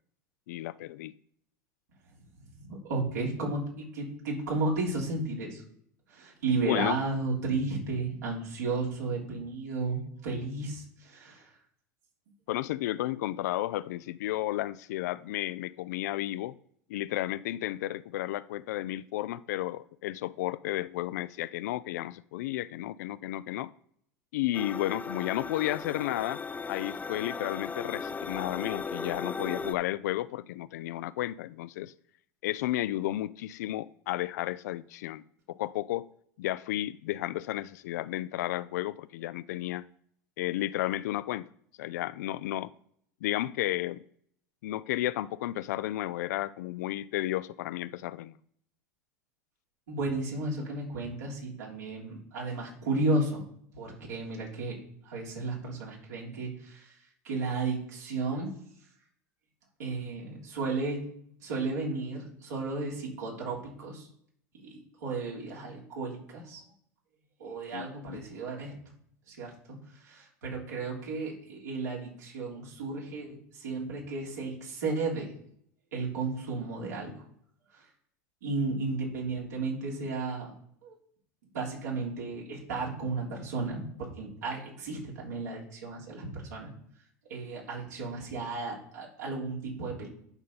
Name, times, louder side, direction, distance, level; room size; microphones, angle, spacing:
voice 1, 0.5-1.1 6.6-7.0 12.5-16.5 16.9-23.7 24.3-26.4 26.7-31.9 32.4-36.1 36.4-39.8 40.4-41.5 41.8-42.7 43.2-44.0 44.6-48.3 67.7-68.2, left 15 dB, 70° left, 0.4 m, -33 dB
voice 2, 2.5-5.6 6.1-11.5 49.9-53.4 53.7-54.8 55.0-56.9 57.2-58.5 59.8-61.1 61.4-64.1 64.5-66.6 67.4-68.8 69.3-75.3 75.9-77.1 78.4-80.5 80.8-80.9 81.5-86.7 87.3-90.1, right 3 dB, 80° right, 3.3 m, -33 dB
sound 1, 24.5-29.7, left 4 dB, 15° left, 0.6 m, -37 dB
11.0 x 5.4 x 4.0 m
hypercardioid pair, 90°, 9 cm